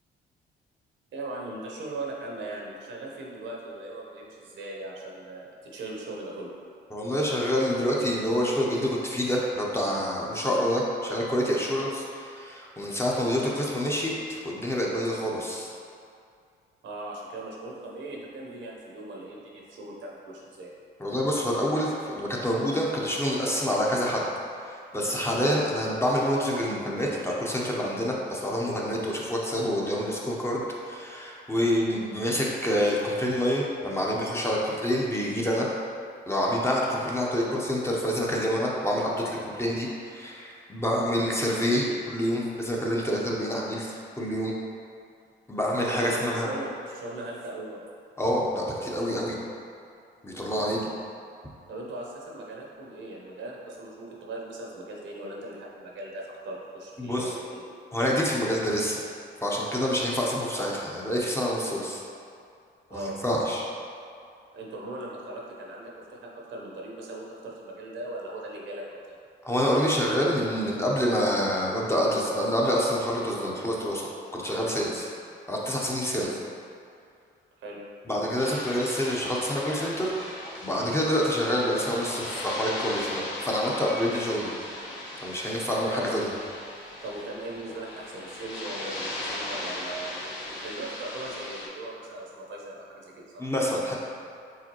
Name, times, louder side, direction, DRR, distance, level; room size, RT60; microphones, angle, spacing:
voice 1, 1.1-6.5 16.8-20.7 32.2-32.4 37.3-37.6 41.8-42.0 45.9-47.8 51.7-57.7 62.9-63.2 64.5-69.1 76.2-76.3 77.6-77.8 85.9-86.2 87.0-93.4, right 2 dB, 70° right, -2 dB, 0.9 m, -39 dB
voice 2, 6.9-15.7 21.0-24.2 24.6-35.7 36.3-44.5 45.5-46.5 48.2-49.4 50.2-50.9 57.0-57.3 57.9-59.0 59.4-62.0 62.9-63.7 69.4-75.1 75.5-76.3 78.1-80.1 80.6-84.9 85.2-86.3 93.4-94.0, equal, 10° left, -4 dB, 0.7 m, -27 dB
sound 1, 78.4-91.7, left 1 dB, 70° left, 1.1 m, -38 dB
4.9 x 3.7 x 2.9 m, 2.4 s
cardioid pair, 90°, 20 cm